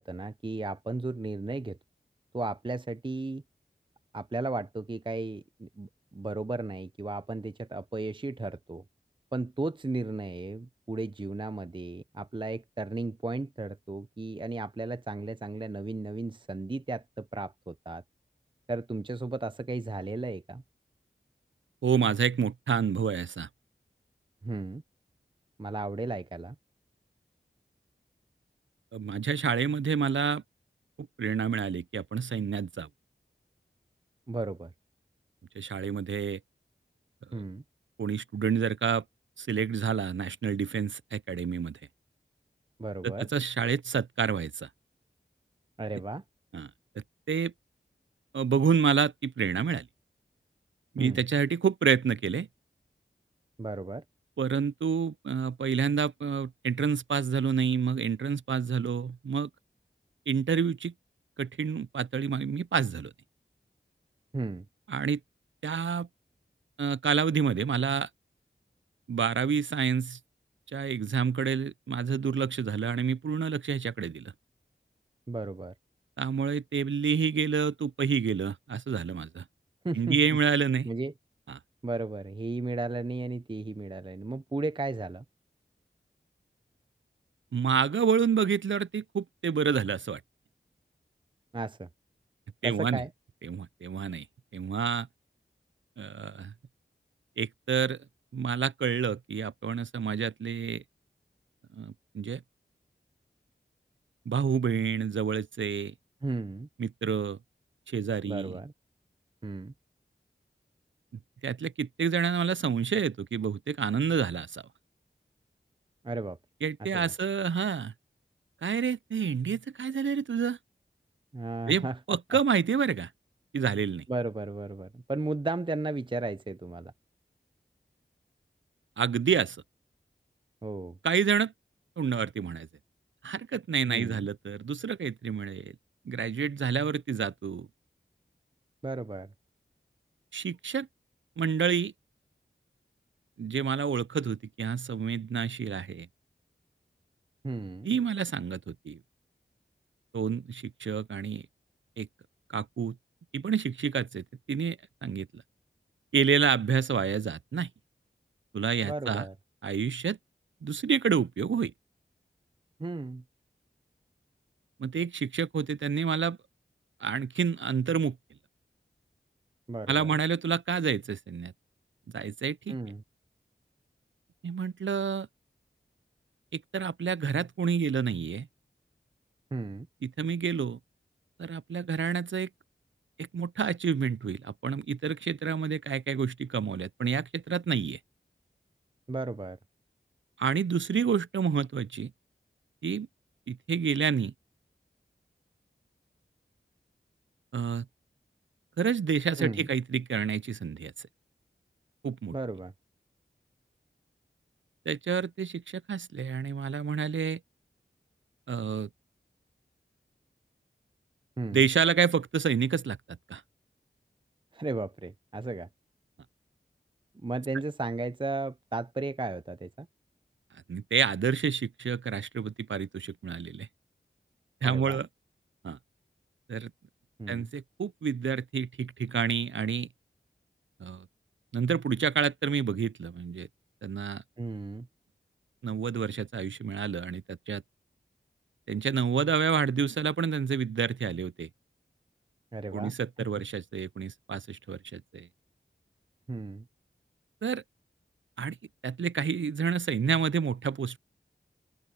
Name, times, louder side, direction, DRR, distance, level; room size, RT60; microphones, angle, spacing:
voice 1, 0.0-1.8 2.3-3.4 4.1-8.8 9.3-18.0 18.7-20.6 24.4-24.8 25.6-26.6 34.3-34.7 37.3-37.6 42.8-43.3 45.8-46.2 51.0-51.2 53.6-54.0 64.3-64.7 75.3-75.7 79.8-80.2 80.9-81.1 81.8-85.2 91.5-91.9 92.6-93.1 106.2-106.7 108.3-108.7 109.4-109.7 116.0-116.4 116.8-117.1 121.3-122.0 124.1-126.9 130.6-131.0 133.9-134.3 138.8-139.3 147.4-147.9 158.8-159.3 162.8-163.2 169.7-170.1 172.7-173.0 179.5-179.9 189.1-189.6 199.4-199.7 202.3-202.7 211.4-211.6 214.5-215.7 217.2-219.9 224.6-225.0 227.2-227.5 234.4-234.9 242.5-242.9 243.2-243.3 246.3-246.6, right 2 dB, 25° right, 0.5 m, -34 dB
voice 2, 21.8-23.5 28.9-30.4 31.0-32.9 35.6-36.4 38.0-39.0 39.4-41.8 43.0-44.7 46.5-46.7 47.3-47.5 48.3-49.9 50.9-52.5 54.4-59.5 60.3-60.9 61.4-63.1 64.9-65.2 65.6-66.1 66.8-68.1 69.1-70.2 70.7-74.3 76.2-79.4 79.9-80.9 81.5-81.6 87.5-90.2 92.6-93.0 93.4-94.3 94.5-95.1 96.0-96.5 97.4-98.0 98.3-100.8 101.7-102.4 104.3-105.9 106.8-107.4 107.9-108.6 111.4-114.6 116.6-117.9 118.6-120.6 121.7-123.1 123.5-124.0 129.0-129.6 131.0-131.5 132.0-132.7 133.2-135.7 136.1-137.7 140.3-140.9 141.4-141.9 143.4-146.1 147.8-149.0 150.1-151.4 152.0-152.1 152.5-153.0 153.3-155.4 156.1-157.7 158.5-159.3 159.6-160.2 160.6-161.7 164.8-166.4 167.0-168.2 169.9-171.5 172.1-172.8 174.4-175.3 176.5-178.5 180.0-180.8 181.4-182.5 183.2-188.0 190.4-192.1 192.8-193.1 193.5-194.3 197.5-197.9 198.8-201.1 202.0-202.3 204.9-207.4 208.5-208.9 211.5-213.4 220.7-223.7 224.6-225.1 225.6-225.8 226.5-226.7 227.3-229.9 230.8-231.1 231.5-233.5 233.8-234.2 235.6-237.6 238.7-241.5 242.7-245.3 247.4-247.6 248.4-248.6 248.8-251.0, right 6 dB, 90° right, 0.5 m, -29 dB
open air
wide cardioid pair, 40°, 19 cm